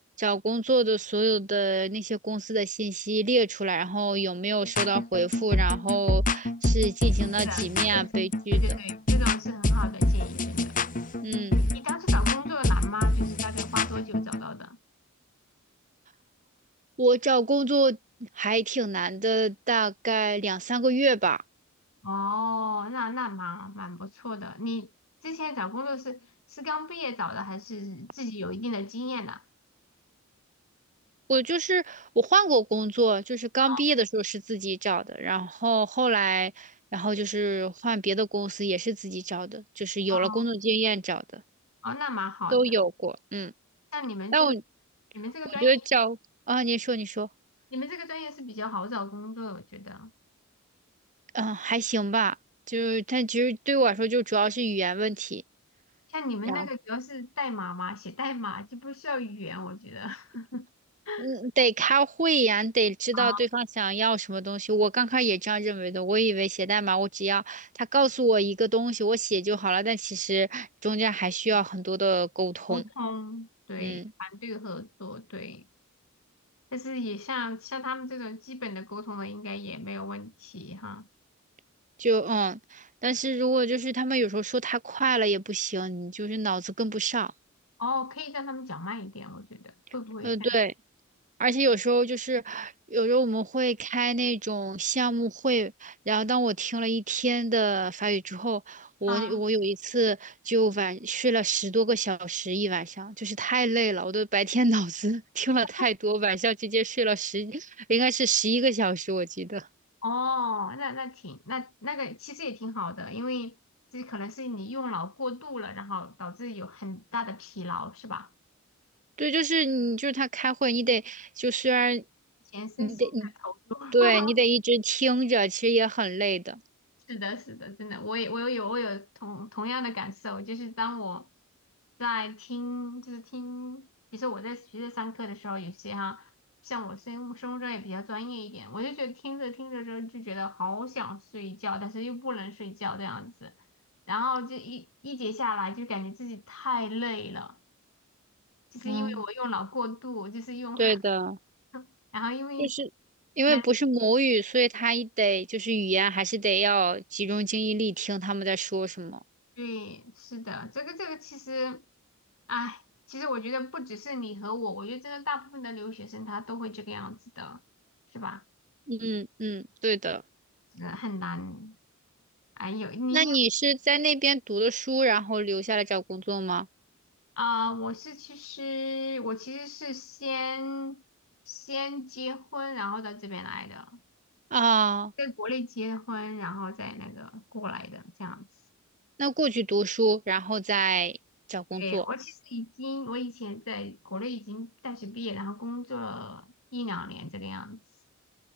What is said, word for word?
找工作的所有的那些公司的信息列出来，然后有没有收到回复，然后是进行了几面啊被拒的。对对对，这个是很好的建议，真的。嗯。你当时找工作难吗？就是大概花多久找到的？我找工作还挺难的，大概两三个月吧。哦，那那蛮蛮不错的。你之前找工作是是刚毕业找的，还是自己有一定的经验的？我就是我换过工作，就是刚毕业的时候是自己找的，然后后来，然后就是换别的公司也是自己找的，就是有了工作经验找的。哦，那蛮好的。都有过，嗯。那你们但我你们这个专业，我觉得找啊，你说你说。你们这个专业是比较好找工作，我觉得。嗯，还行吧，就是但其实对我来说，就主要是语言问题。像你们那个主要是代码嘛，写代码就不需要语言，我觉得。嗯，得开会呀，你得知道对方想要什么东西。我刚开始也这样认为的，我以为写代码，我只要他告诉我一个东西，我写就好了。但其实中间还需要很多的沟通。沟通，对，嗯、团队合作，对。但是也像像他们这种基本的沟通的，应该也没有问题哈。就嗯，但是如果就是他们有时候说太快了也不行，你就是脑子跟不上。哦，可以让他们讲慢一点，我觉得会不会？呃，对。而且有时候就是，有时候我们会开那种项目会，然后当我听了一天的法语之后，我、啊、我有一次就晚睡了十多个小时一晚上，就是太累了，我的白天脑子听了太多，晚上直接睡了十，应该是十一个小时，我记得。哦，那那挺那那个其实也挺好的，因为这可能是你用脑过度了，然后导致有很大的疲劳，是吧？对，就是你，就是他开会，你得就虽然你得你对你得一直听着，其实也很累的。是的，是的，真的，我也我有我有同同样的感受，就是当我在听，就是听，比如说我在学校上课的时候，有些哈，像我生物生物专业比较专业一点，我就觉得听着听着之后就觉得好想睡觉，但是又不能睡觉这样子，然后就一一节下来就感觉自己太累了。就是因为我用脑过度，嗯、就是用对的，然后因为就是因为不是母语，所以他得就是语言还是得要集中精力力听他们在说什么。对，是的，这个这个其实，哎，其实我觉得不只是你和我，我觉得真的大部分的留学生他都会这个样子的，是吧？嗯嗯，对的，很难。哎呦，那你是在那边读的书，然后留下来找工作吗？啊、呃，我是其实我其实是先先结婚，然后到这边来的。啊，在国内结婚，然后再那个过来的这样子。那过去读书，然后再找工作。我其实已经，我以前在国内已经大学毕业，然后工作一两年这个样子。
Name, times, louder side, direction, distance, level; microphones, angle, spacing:
voice 1, 0.2-8.8 11.2-11.6 17.0-21.4 31.3-41.4 42.5-43.5 44.3-44.6 45.4-46.2 46.5-47.3 51.3-52.4 52.7-55.4 56.5-56.7 61.2-72.8 73.8-74.1 82.0-87.3 90.2-90.7 91.4-109.7 119.2-122.0 122.8-123.3 123.9-126.6 148.8-149.2 150.8-151.4 152.6-152.9 153.4-159.2 168.9-170.2 173.1-176.7 184.5-185.1 189.2-191.1 191.5-192.0, right 3 dB, 35° right, 5.4 m, -26 dB
sound 1, 4.6-14.4, left 1 dB, 40° left, 2.6 m, -26 dB
voice 2, 8.5-10.7 11.6-14.8 22.0-24.9 25.2-29.4 33.7-33.8 40.1-40.4 41.8-42.7 43.9-44.5 45.1-45.8 47.7-50.1 56.1-60.7 61.1-61.4 63.1-63.4 72.7-75.6 76.7-81.1 87.8-90.6 99.1-99.4 110.0-113.5 113.9-118.3 122.5-123.1 123.4-124.3 127.1-131.3 132.0-133.9 134.1-136.3 136.6-143.5 144.1-147.6 148.7-151.0 151.7-151.9 152.1-152.7 153.5-153.6 159.6-161.8 162.5-162.8 163.1-167.6 168.1-168.4 170.7-171.7 172.6-173.4 177.4-181.0 181.5-184.0 185.2-188.5 191.7-197.8, left 3 dB, 75° left, 4.7 m, -34 dB
head